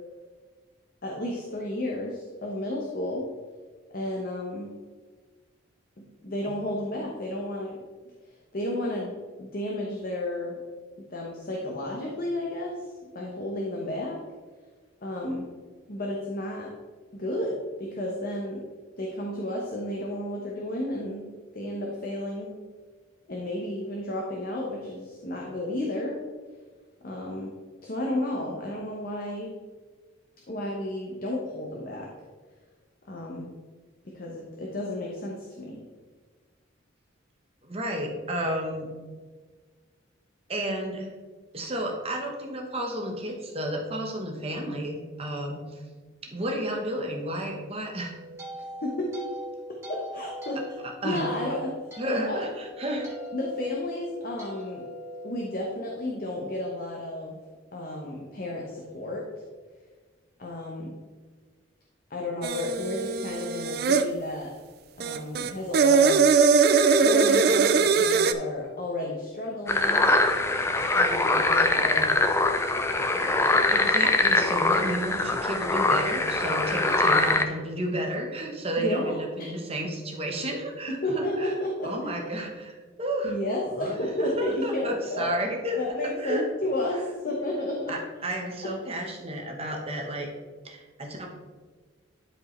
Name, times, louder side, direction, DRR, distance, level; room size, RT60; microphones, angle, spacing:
voice 1, 1.0-3.3 3.9-4.7 6.0-7.8 8.5-10.5 11.1-14.2 15.0-15.5 15.9-16.7 17.1-18.6 19.0-21.3 21.5-22.6 23.3-26.2 27.0-27.5 27.8-29.5 30.5-32.1 33.1-33.5 34.0-35.8 48.6-49.1 49.9-50.6 51.0-51.7 52.1-52.4 53.3-54.9 55.2-57.4 57.7-59.3 60.4-60.9 62.1-64.5 65.0-66.3 67.0-70.1 71.0-72.2 73.4-73.6 78.8-79.5 81.0-82.2 83.2-85.3 85.8-88.0, left 1 dB, 50° left, -2 dB, 1.0 m, -32 dB
voice 2, 37.6-38.9 40.5-41.1 41.5-45.8 46.2-48.1 51.0-51.2 52.0-53.1 73.7-81.5 81.8-83.3 83.7-85.8 86.2-86.4 87.9-90.3 90.6-91.3, right 1 dB, 30° right, 1 dB, 1.1 m, -32 dB
sound 1, 47.9-56.2, equal, 15° right, 2.1 m, -41 dB
sound 2, 62.4-64.1 65.0-68.3, right 5 dB, 50° right, 0.4 m, -21 dB
sound 3, 69.7-77.4, left 2 dB, 15° left, 0.4 m, -23 dB
11.0 x 4.7 x 3.2 m, 1.5 s
head